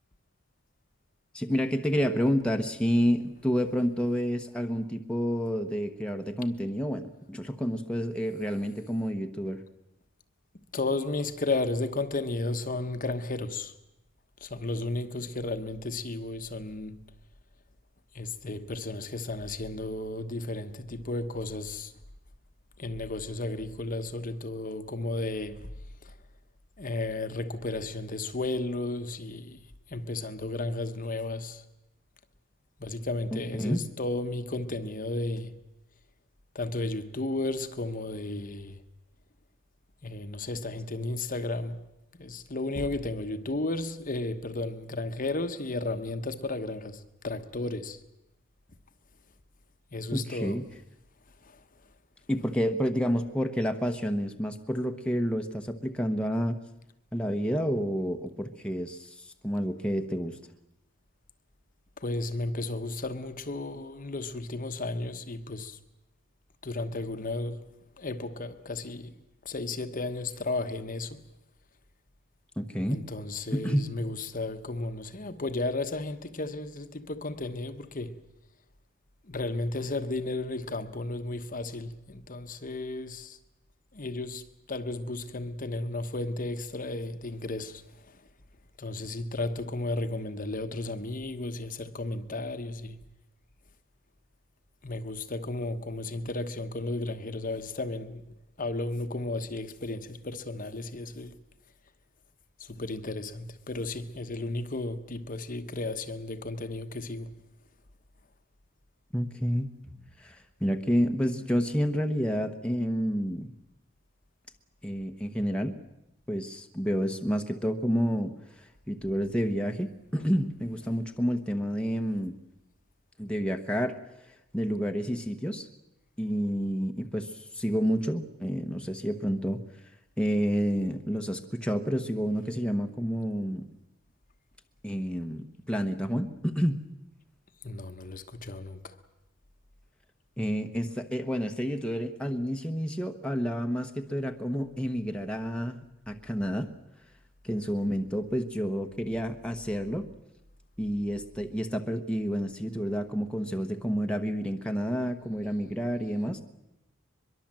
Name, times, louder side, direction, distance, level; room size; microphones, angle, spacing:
voice 1, 1.3-9.6 33.3-33.8 50.1-50.6 52.3-56.6 57.1-60.4 72.6-73.0 73.5-73.9 109.1-109.7 110.2-113.5 114.8-115.8 116.3-118.3 118.6-122.3 123.2-124.0 124.5-125.7 126.2-129.6 130.2-133.7 134.8-136.8 140.4-146.7 147.4-150.1 150.8-156.4, equal, 5° left, 1.0 m, -29 dB
voice 2, 10.7-13.7 14.4-17.0 18.1-21.9 22.8-25.7 26.0-26.2 26.8-29.6 29.9-31.6 32.8-35.6 36.5-38.8 40.0-41.8 42.2-48.0 49.9-50.6 51.4-51.6 62.0-65.8 66.6-67.6 68.0-69.1 69.4-71.2 72.9-78.2 79.2-83.4 83.9-88.2 88.8-93.0 94.8-98.2 98.6-101.4 102.6-107.3 137.6-139.0, left 2 dB, 40° left, 1.1 m, -34 dB
23.0 x 22.5 x 7.6 m
head